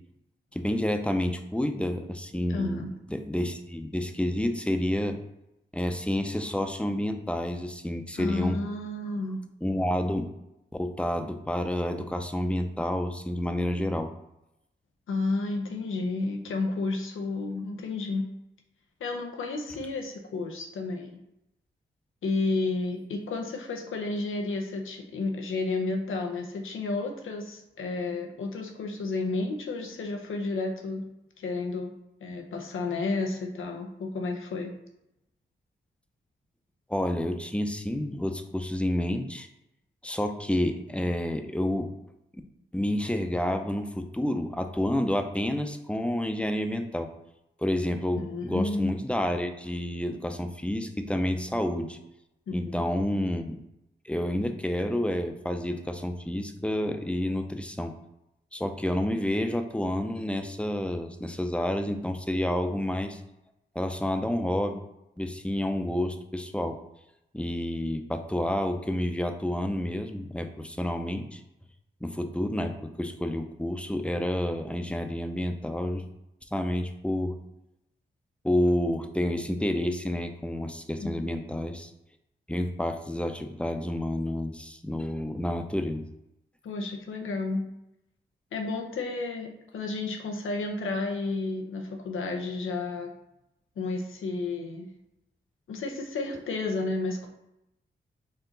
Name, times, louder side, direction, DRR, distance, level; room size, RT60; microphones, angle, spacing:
voice 1, 0.5-5.2 5.7-8.6 9.6-10.3 10.8-14.1 36.9-39.5 40.0-41.9 42.7-47.1 47.6-52.0 52.5-53.6 54.0-57.9 58.5-63.2 63.7-64.8 65.2-66.8 67.3-71.4 72.0-76.0 76.5-77.3 78.4-81.9 82.5-86.1, left 1 dB, 5° left, 6 dB, 0.6 m, -29 dB
voice 2, 2.5-2.9 8.2-9.4 15.1-18.3 19.0-21.2 22.2-31.0 31.4-31.9 32.2-34.7 48.2-48.9 52.5-52.9 81.0-81.4 86.6-87.6 88.5-93.1 93.8-94.9 95.7-97.3, left 3 dB, 90° left, 3 dB, 0.7 m, -31 dB
4.5 x 2.9 x 3.9 m, 0.86 s
cardioid pair, 45°, 20 cm